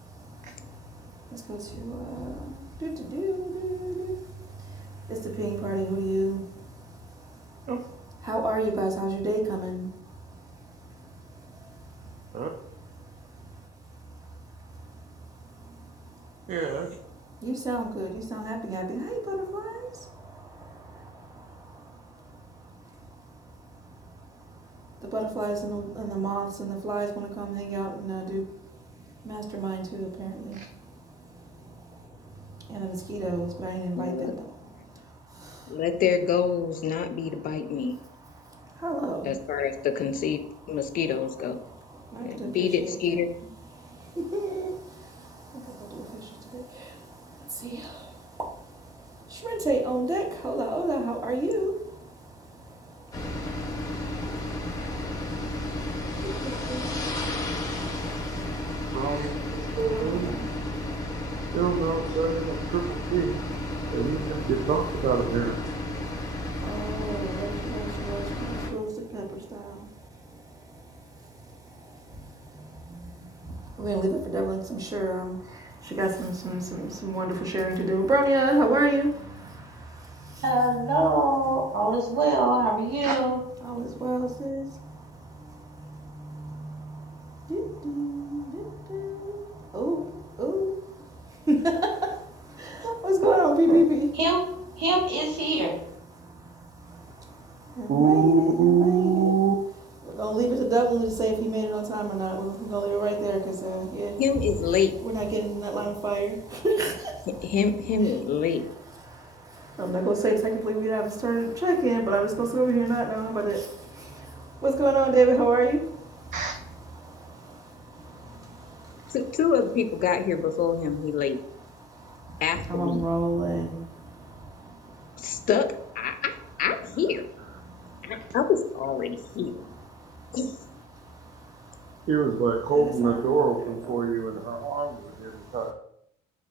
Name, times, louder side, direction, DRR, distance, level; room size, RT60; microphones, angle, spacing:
voice 1, 0.2-7.7 8.2-12.4 14.3-16.5 17.2-34.5 34.8-35.8 38.3-39.3 41.7-43.2 43.7-52.9 54.6-59.1 59.6-61.5 63.7-64.0 65.9-80.4 83.6-94.1 96.1-99.3 100.0-104.2 105.0-107.5 109.0-116.4 116.9-119.2 121.8-125.5 127.6-128.4 129.9-130.4 130.9-132.1 132.7-133.4 133.9-134.0 134.5-134.7 135.3-135.6, right 2 dB, 20° right, 2 dB, 0.8 m, -30 dB
voice 2, 16.5-17.0 30.5-30.6 58.9-59.4 59.7-60.4 61.5-63.4 63.9-65.6 83.0-83.1 93.7-93.8 97.9-99.6 116.3-116.5 132.1-135.7, right 6 dB, 50° right, 4 dB, 0.4 m, -25 dB
voice 3, 34.0-34.3 35.7-38.0 39.2-40.4 40.7-41.6 42.2-43.3 104.2-104.9 107.3-108.7 119.1-121.4 122.4-123.0 125.2-125.7 126.0-127.3 128.0-129.6 130.3-130.6, left 7 dB, 55° left, 10 dB, 0.4 m, -26 dB
sound 1, 53.1-68.7, left 1 dB, 20° left, 0.7 m, -32 dB
voice 4, 80.4-83.4 94.1-94.4 94.8-95.8, right 2 dB, 85° right, -2 dB, 1.3 m, -24 dB
4.5 x 2.9 x 2.4 m, 0.69 s
cardioid pair, 110°, 17 cm